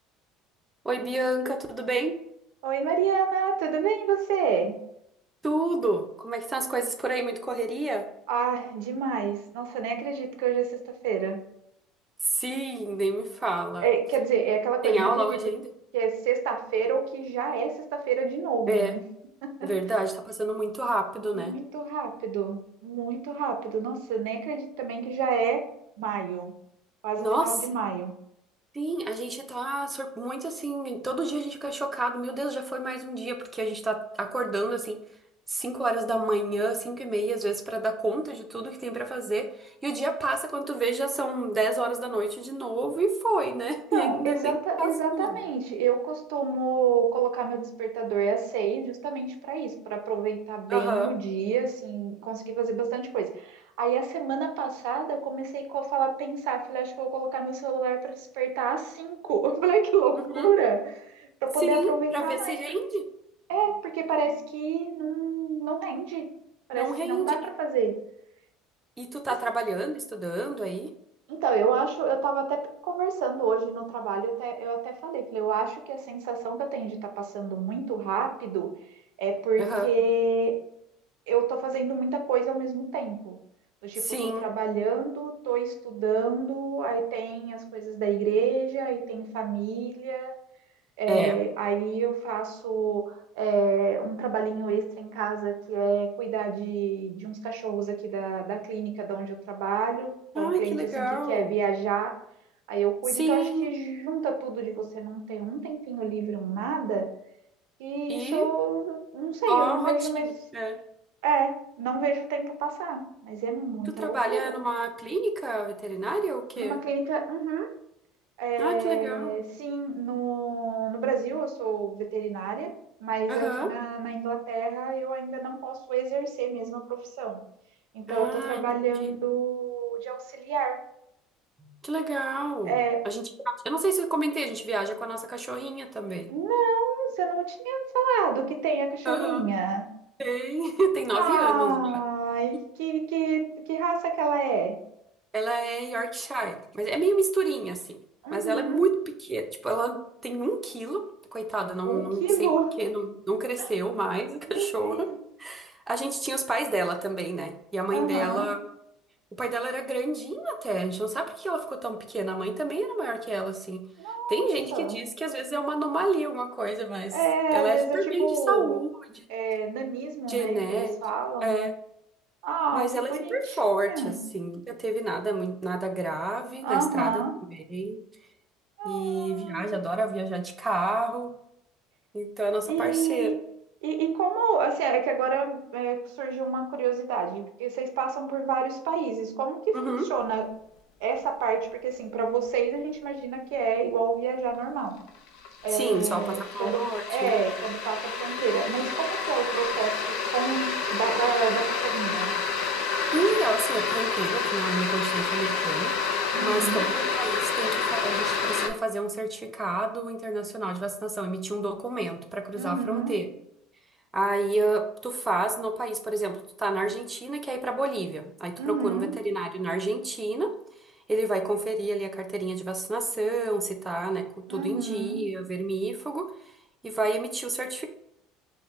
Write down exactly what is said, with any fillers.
Oi, Bianca, tudo bem? Oi, Mariana, tudo bem e você? Tudo. Como é que estão as coisas por aí? Muito correria? Ah, demais. Nossa, nem acredito que hoje é sexta-feira. Sim, nem me fala. É, quer dizer, é aquela Tem coisa, não aula hoje acredito ainda? que é sexta-feira ou que já é sexta-feira de novo, né? É, verdade, tá passando muito rápido, né? Muito rápido, muito rápido. Nossa, eu nem acredito também que já é maio, quase final de Nossa, maio. sim, a gente tá sur- muito assim, todo dia a gente fica chocado. Meu Deus, já foi mais um dia, porque a gente tá acordando assim, cinco horas da manhã, cinco e meia, às vezes, pra dar conta de tudo que tem pra fazer. E o dia passa, quando tu vê, já são dez horas da noite de novo e foi, né? E Não, ainda nem exata, passou. exatamente. Eu costumo colocar meu despertador às seis justamente para isso, para aproveitar bem o Aham. dia, assim, conseguir fazer bastante coisa. Aí a semana passada eu comecei a falar, pensar, falei, acho que eu vou colocar meu celular para despertar às cinco. Eu falei, que Uhum. loucura! Para poder Sim, pra aproveitar ver se mais. rende. É, porque parece que não, não rende. Não Parece que não dá para rende. fazer. E tu tá trabalhando, estudando aí? Então, eu acho, eu estava até conversando hoje no trabalho, eu até, eu até falei, falei, eu acho que a sensação que eu tenho de estar passando muito rápido é Aham. porque eu estou fazendo muita coisa ao mesmo tempo. Do tipo, estou Sim. trabalhando, estou estudando, aí tem as coisas da igreja, aí tem família, é, É. aí eu faço é, um trabalhinho extra em casa que é cuidar de, de uns cachorros aqui da, da clínica de onde eu trabalho, para um Ai, que cliente assim que quer legal. viajar. Aí eu cuido, então acho Sim. que junta tudo de você não ter um tempinho livre, um nada, e isso, E não sei, eu ó, não vejo rotina. mais. É. É, não vejo o tempo passar, mas é Tu muita trabalha loucura. numa clínica veterinária ou o Numa quê? clínica, uhum, Ah, que legal. é, sim, no, no Brasil eu sou veterinária, mas aqui Aham. na, na Inglaterra eu ainda não posso exercer mesmo a profissão. Então eu estou Ah, entendi. trabalhando de auxiliar. Que legal. A É, gente, eu não sei se eu comentei, a gente viaja com a nossa cachorrinha também. não, você não tinha falado que tem a Aham. cachorrinha. Tem, tem nove anos já. Ai, que, que, que raça que ela é? Ela é Yorkshire, mas é meio misturinha, assim. Mas ela é Uhum. muito pequena. Tipo, ela tem um quilo. Coitada, não, Um não sei por quê, quilo? não, não cresceu mais a cachorra. A gente tinha os pais dela também, né? E a mãe dela. Aham. O pai dela era grandinho até. A gente não sabe por que ela ficou tão pequena. A mãe também era maior que ela, assim. Tem gente que Nossa. diz que às vezes é uma anomalia, alguma coisa, mas É, às ela é vezes é super bem de tipo saúde, é, nanismo, né, que eles genética. falam. É. Ah, Mas que ela é super forte, bonitinha. assim, nunca teve nada, muito, nada grave na estrada Aham. também. E viaja, Ah, adora viajar de carro. Então é nossa parceira. e, e, e como, assim, é que agora é, surgiu uma curiosidade, porque vocês passam por vários países, como que Uhum. funciona essa parte? Porque, assim, para vocês a gente imagina que é igual viajar normal. Sim, só o É, quando, passaporte. é, quando passa a fronteira. Mas como que é o processo com, da, da, da cachorrinha? E assim, é tranquilo aqui no no continente americano, mas todo Uhum. país tem que, fa- a gente precisa fazer um certificado internacional de vacinação, emitir um documento para cruzar a Uhum. fronteira. Aí ah, tu faz no país, por exemplo, tu tá na Argentina e quer ir pra Bolívia. Aí tu procura um Uhum. veterinário na Argentina, ele vai conferir ali a carteirinha de vacinação, se tá, né, com tudo em dia, Uhum. vermífugo, e vai emitir o certificado.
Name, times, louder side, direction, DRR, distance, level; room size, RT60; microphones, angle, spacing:
voice 1, 0.8-2.1 5.4-8.0 12.3-13.9 14.8-15.7 18.7-18.9 19.6-21.5 27.2-27.5 28.7-35.0 35.5-45.4 50.7-51.1 60.3-60.5 61.6-63.0 66.7-67.4 69.0-70.9 79.6-79.9 84.0-84.5 91.1-91.4 100.3-101.6 103.2-103.7 108.1-108.5 109.5-110.8 114.0-116.8 118.6-119.3 123.3-123.7 128.1-128.6 131.6-132.7 133.0-133.2 133.6-136.3 139.1-139.4 140.2-141.8 145.3-148.0 148.3-148.9 149.2-151.0 151.3-152.5 152.8-155.1 155.4-158.6 159.4-163.8 164.3-167.2 167.5-168.9 170.3-171.0 171.4-171.7 172.7-177.2 177.5-178.0 178.8-181.3 182.1-183.3 189.7-190.1 195.7-197.4 203.1-205.9 206.4-213.3 214.1-220.5 221.1-224.2 224.5-226.2 226.8-227.9, right 2 dB, 15° right, 4 dB, 0.5 m, -29 dB
voice 2, 2.6-4.7 8.3-11.4 13.8-15.4 15.9-19.0 19.4-19.7 21.2-25.6 26.0-26.5 27.0-28.1 43.9-62.6 63.5-66.3 66.7-67.9 71.3-78.7 79.2-80.6 81.3-83.4 83.8-90.3 91.0-100.1 100.4-102.2 102.7-107.1 107.8-110.3 111.2-114.5 116.6-117.7 118.4-122.7 123.0-127.4 127.9-130.8 132.7-133.0 136.3-139.9 141.1-144.8 148.2-148.8 151.8-152.7 153.6-153.7 154.5-155.2 157.9-158.5 164.0-165.0 167.1-168.8 169.3-171.6 172.4-173.3 173.9-174.2 176.6-177.3 178.8-179.8 182.7-183.3 183.8-190.5 191.0-195.0 195.6-196.8 197.1-202.3 206.3-206.9 212.5-213.2 218.6-219.2 224.5-225.3, right 6 dB, 90° right, 6 dB, 0.6 m, -28 dB
sound 1, 194.5-194.6 195.0-208.7, left 5 dB, 75° left, 0.6 m, -29 dB
5.5 x 2.2 x 3.0 m, 0.77 s
cardioid pair, 150°, 0 cm